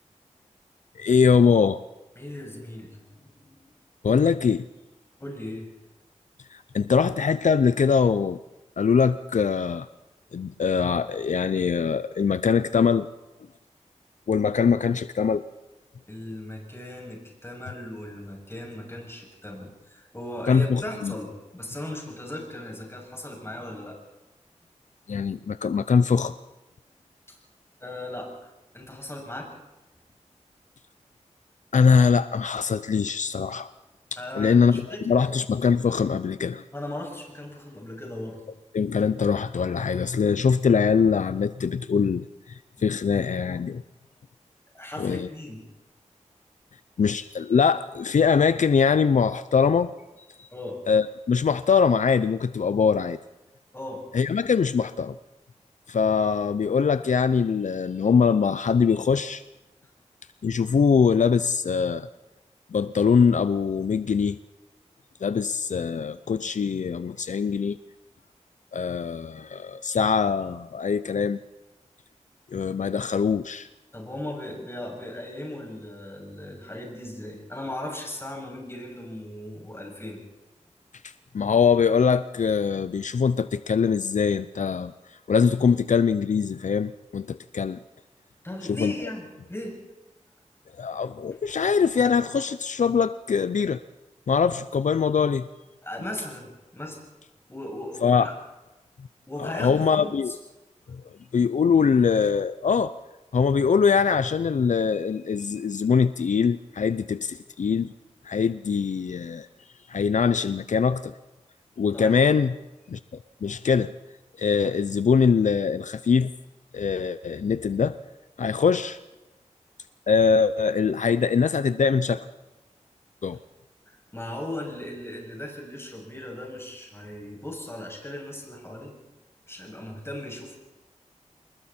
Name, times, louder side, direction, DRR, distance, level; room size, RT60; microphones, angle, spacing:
voice 1, 1.0-1.8 4.0-4.6 6.5-8.4 8.8-9.9 10.3-13.1 14.3-15.4 20.5-21.1 25.1-26.3 31.7-33.7 34.1-36.6 38.7-43.8 45.0-45.3 47.0-49.9 50.4-50.5 50.9-53.2 54.1-55.2 55.9-59.4 60.4-62.1 62.7-64.4 65.2-67.8 68.7-71.4 72.5-73.7 81.0-84.9 85.3-87.8 88.7-88.9 90.8-93.8 94.3-95.5 98.0-98.3 99.4-100.3 100.9-101.0 101.3-102.9 103.3-107.9 108.2-109.5 109.9-111.1 111.8-112.5 112.9-113.0 113.4-113.9 114.4-116.3 116.7-118.0 118.4-119.0 120.1-122.3 123.2-123.4, left 6 dB, 80° left, 14 dB, 0.6 m, -22 dB
voice 2, 2.2-3.7 5.2-5.7 16.1-24.0 27.8-29.5 34.2-35.2 36.7-38.4 42.8-42.9 44.7-45.6 50.5-50.8 53.7-54.1 73.9-80.2 88.4-89.8 95.8-97.0 97.5-98.4 99.3-100.4 111.9-112.3 123.9-129.0 129.5-130.6, left 1 dB, 20° left, 0 dB, 7.3 m, -37 dB
27.0 x 21.5 x 4.4 m, 1.0 s
wide cardioid pair, 85°, 13 cm